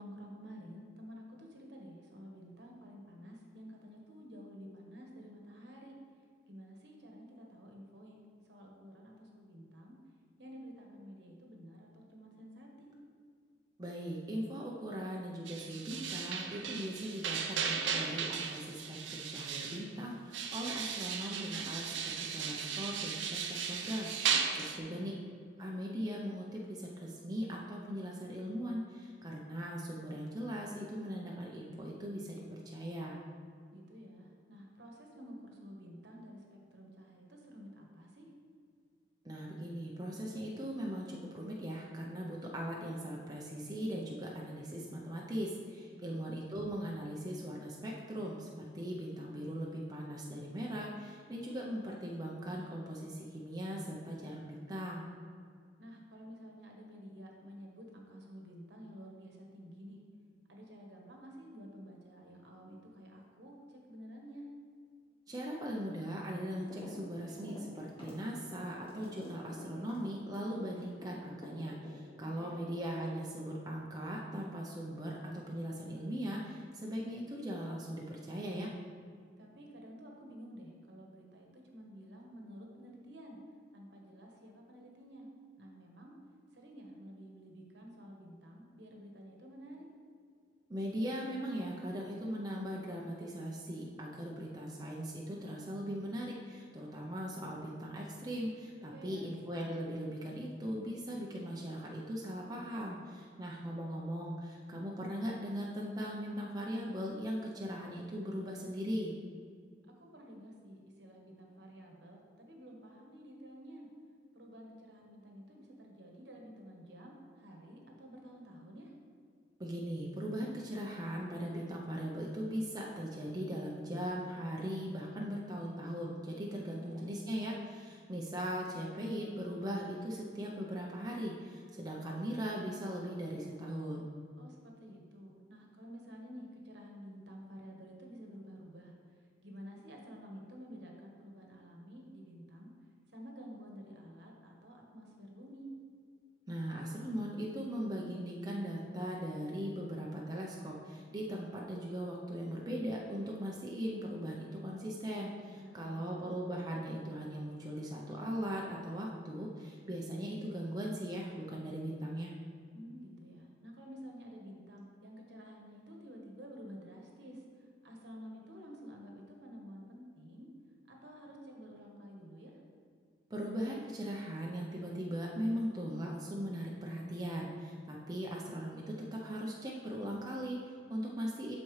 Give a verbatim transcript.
Nongkrong kemarin, teman aku tuh cerita deh soal bintang paling panas yang katanya tuh jauh lebih panas dari matahari. Gimana sih caranya kita tahu info soal ukuran atau suhu bintang yang diberitakan media itu benar atau cuma sensasi? Baik, info ukuran dan juga suhu bintang itu biasanya didapat dari analisis spektrum cahaya bintang oleh astronom yang alat seperti teleskop dan juga spektrometer. Terus juga nih, ah, media mengutip riset resmi atau penjelasan ilmuwan karena sumber yang jelas itu menandakan info itu bisa dipercaya. Gitu ya. Nah, proses mengukur suhu bintang dari spektrum cahaya itu serumit apa sih? Nah, begini, prosesnya itu memang cukup rumit ya, karena butuh alat yang sangat presisi dan juga analisis matematis. Ilmuwan itu menganalisis warna spektrum, seperti bintang biru lebih panas dari merah, dan juga mempertimbangkan komposisi kimia serta jarak bintang. Nah, kalau misalnya ada media menyebut angka suhu bintang yang luar biasa tinggi nih, ada cara gampang nggak sih buat pembaca yang awam itu kayak aku cek kebenarannya? Cara paling mudah adalah cek sumber resmi seperti NASA atau jurnal astronomi, lalu bandingkan angkanya. Kalau media hanya sebut angka tanpa sumber atau penjelasan ilmiah, sebaiknya itu jangan langsung dipercaya ya. Tapi kadang tuh aku bingung deh kalau berita itu cuma bilang menurut penelitian tanpa jelas siapa penelitinya. Nah, memang sering ya melebih-lebihkan soal bintang biar beritanya itu menarik. Media memang ya kadang itu menambah dramatisasi agar berita sains itu terasa lebih menarik, terutama soal bintang ekstrim. Tapi Iya. info yang dilebih-lebihkan itu bisa bikin masyarakat itu salah paham. Nah, ngomong-ngomong, kamu pernah nggak dengar tentang bintang variabel yang kecerahannya itu berubah sendiri? Aku pernah dengar sih istilah bintang variabel, tapi belum paham nih detailnya. Perubahan kecerahan bintang itu bisa terjadi dalam hitungan jam, hari, atau bertahun-tahun ya? Begini, perubahan kecerahan pada bintang variabel itu bisa terjadi dalam jam, hari, bahkan bertahun-tahun. Jadi tergantung jenisnya ya. Misal Cepheid berubah itu setiap beberapa hari, sedangkan Mira bisa lebih dari setahun. Oh, seperti itu. Nah, kalau misalnya nih kecerahan bintang variabel itu bisa berubah-ubah, gimana sih astronom itu membedakan perubahan alami di bintang sama gangguan dari alat atau atmosfer bumi? Nah, astronom itu membandingkan data dari beberapa teleskop di tempat dan juga waktu yang berbeda untuk mastiin perubahan itu konsisten. Kalau perubahannya itu hanya muncul di satu alat atau waktu, biasanya itu gangguan sih ya, bukan dari bintangnya. Hmm, gitu ya. Nah, kalau misalnya ada bintang yang kecerahannya itu tiba-tiba berubah drastis, astronom itu langsung anggap itu penemuan penting atau harus cek berulang kali dulu ya? Perubahan kecerahan yang tiba-tiba memang tuh langsung menarik perhatian, tapi astronom itu tetap harus cek berulang kali untuk mastiin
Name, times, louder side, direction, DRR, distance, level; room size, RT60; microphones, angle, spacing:
voice 1, 0.0-5.9 6.5-8.2 8.5-10.0 10.4-12.9 24.5-25.0 33.7-38.3 45.9-46.1 55.8-60.0 60.5-64.5 72.2-72.6 79.4-83.4 83.7-85.3 85.6-86.1 86.5-89.8 98.8-99.3 110.0-113.9 114.3-118.9 126.6-127.0 134.4-138.9 139.4-142.7 143.1-145.7 155.5-156.0 162.7-167.4 167.8-170.5 170.9-172.6, equal, 65° right, 0 dB, 1.2 m, -51 dB
voice 2, 13.8-25.1 25.6-33.2 39.2-48.5 48.7-55.1 65.3-78.7 90.7-109.1 119.6-134.1 146.5-162.3 173.3-181.5, equal, 20° right, -3 dB, 0.6 m, -39 dB
sound 1, 15.5-19.9 20.3-24.8, right 6 dB, 85° right, 0.6 m, -36 dB
sound 2, 66.7-67.0 67.3-71.1 71.4-72.3, equal, 30° left, 1.9 m, -48 dB
12.0 x 4.2 x 3.2 m, 2.2 s
head